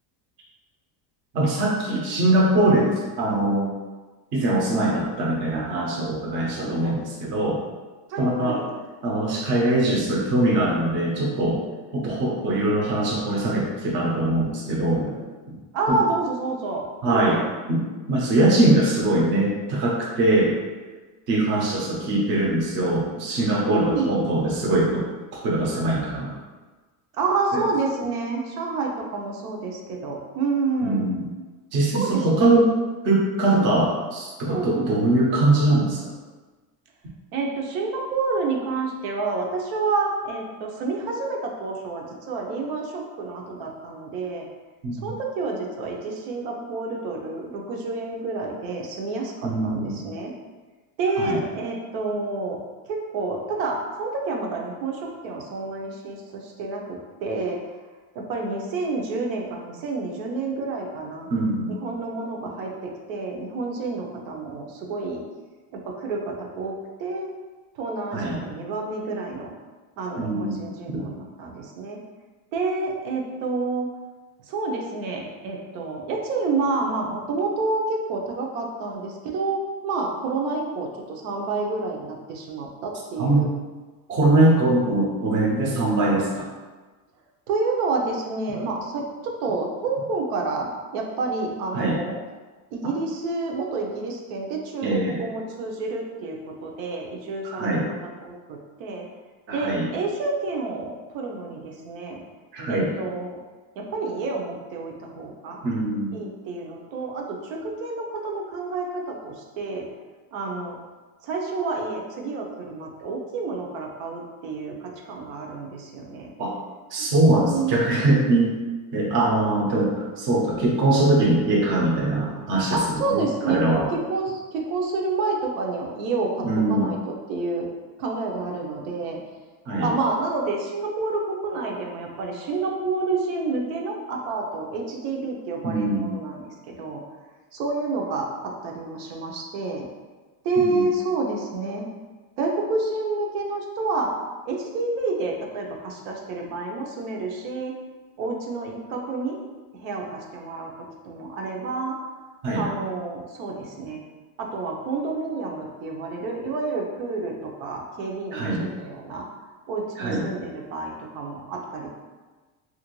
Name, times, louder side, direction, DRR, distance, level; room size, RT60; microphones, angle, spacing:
voice 1, 1.3-3.7 4.3-7.6 8.2-8.6 9.0-11.6 11.9-15.2 15.5-15.6 15.9-16.0 17.0-17.4 17.7-20.5 21.3-26.3 27.5-27.6 30.8-31.3 31.7-32.7 33.0-36.0 44.8-45.1 49.4-50.1 51.2-51.4 61.3-61.7 68.1-68.4 70.2-70.6 70.9-71.1 83.2-83.5 84.1-86.5 91.7-92.0 92.8-92.9 94.8-95.2 97.4-97.9 99.5-99.9 102.5-102.9 105.6-106.2 116.4-116.6 116.9-118.6 118.9-123.9 126.4-126.9 129.7-129.9 135.6-136.1 140.7-140.9 152.4-152.7 158.3-158.6 160.0-160.2, right 2 dB, 30° right, -3 dB, 0.5 m, -22 dB
voice 2, 8.1-8.7 15.7-17.5 23.7-24.1 27.1-31.1 31.9-32.5 33.5-33.7 34.5-34.9 37.3-44.5 45.0-50.3 51.0-52.6 52.9-57.6 58.1-61.3 61.8-65.2 65.7-67.3 67.7-69.5 70.0-72.0 72.5-73.9 74.5-83.5 87.5-92.2 92.7-97.7 98.2-99.1 99.5-102.2 102.7-103.4 103.8-105.6 106.1-109.8 110.3-110.8 111.2-116.3 117.5-118.0 122.7-123.6 123.9-127.7 128.0-129.2 129.8-137.0 137.5-139.9 140.4-141.9 142.4-144.1 144.5-147.7 148.2-149.4 149.7-150.7 151.0-152.0 152.5-154.0 154.4-159.3 159.7-161.9, right 3 dB, 80° right, 0 dB, 0.7 m, -29 dB
2.9 x 2.5 x 2.9 m, 1.3 s
cardioid pair, 170°, 41 cm